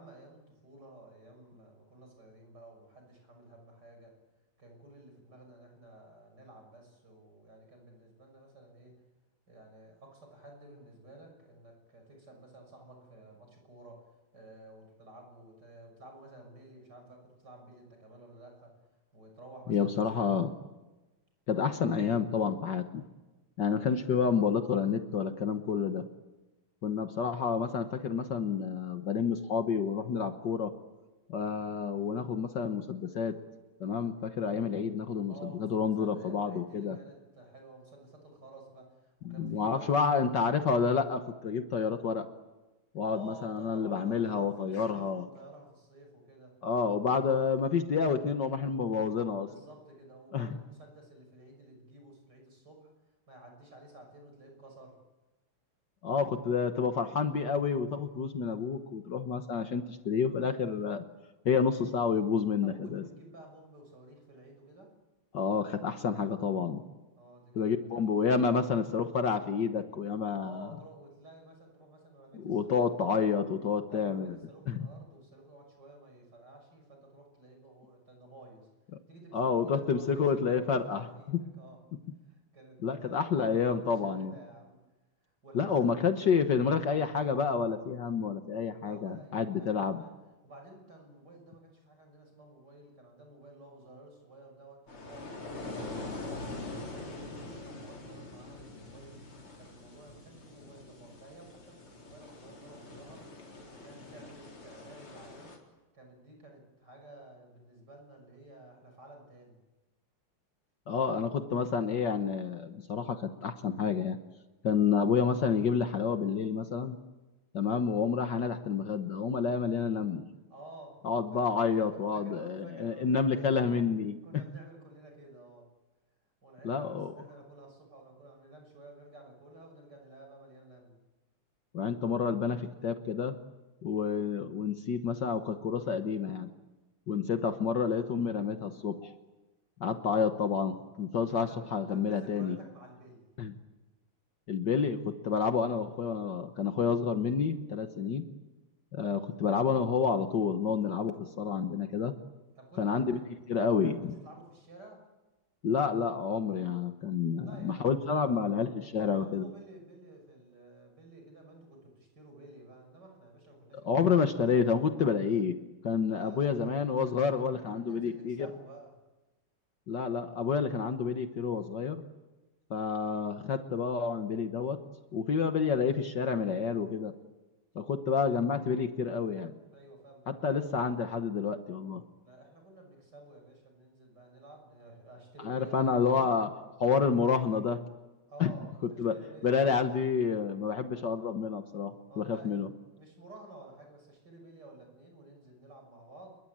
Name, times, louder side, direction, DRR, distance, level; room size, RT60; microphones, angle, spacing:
voice 1, 0.0-4.2 4.6-8.9 9.5-18.8 19.1-20.4 35.3-40.0 43.0-46.5 49.4-52.9 53.3-55.0 62.6-64.9 67.2-68.1 70.4-73.3 73.9-78.7 79.1-81.8 82.2-84.8 85.2-86.0 88.8-90.1 90.4-96.3 96.8-99.2 99.6-103.3 103.7-105.5 105.9-109.6 120.5-121.0 121.3-121.5 121.8-123.7 124.2-125.7 126.4-131.0 141.0-143.3 152.6-153.2 153.7-155.0 157.4-158.4 159.0-164.3 166.1-166.7 167.0-169.0 179.7-180.8 182.2-186.3 188.3-190.0 192.1-192.6 193.0-196.4, right 2 dB, 50° right, 3 dB, 6.9 m, -52 dB
voice 2, 19.7-20.5 21.5-23.0 23.6-26.1 26.8-30.7 31.3-33.4 33.8-37.0 39.2-42.3 42.9-45.2 46.6-49.5 50.3-50.5 56.0-61.0 61.4-63.0 65.3-66.8 67.5-70.6 72.3-74.3 74.7-74.9 79.3-81.0 82.8-84.3 85.5-90.0 110.9-114.2 114.6-117.0 117.5-120.2 121.0-124.2 126.6-127.1 131.7-133.4 133.8-136.5 137.1-139.1 139.8-142.6 143.4-143.5 144.5-148.2 148.9-152.1 152.8-153.2 153.5-154.1 155.6-159.5 163.8-165.6 165.8-168.5 169.9-172.0 172.7-174.8 175.1-177.1 177.7-179.5 180.3-182.0 185.4-186.5 186.8-187.8 188.4-188.5 189.0-189.1 189.4-192.7, left 6 dB, 55° left, 8 dB, 1.7 m, -29 dB
sound 1, 94.9-105.6, left 2 dB, 80° left, 5.0 m, -44 dB
28.5 x 22.5 x 8.8 m, 1.1 s
omnidirectional pair, 2.4 m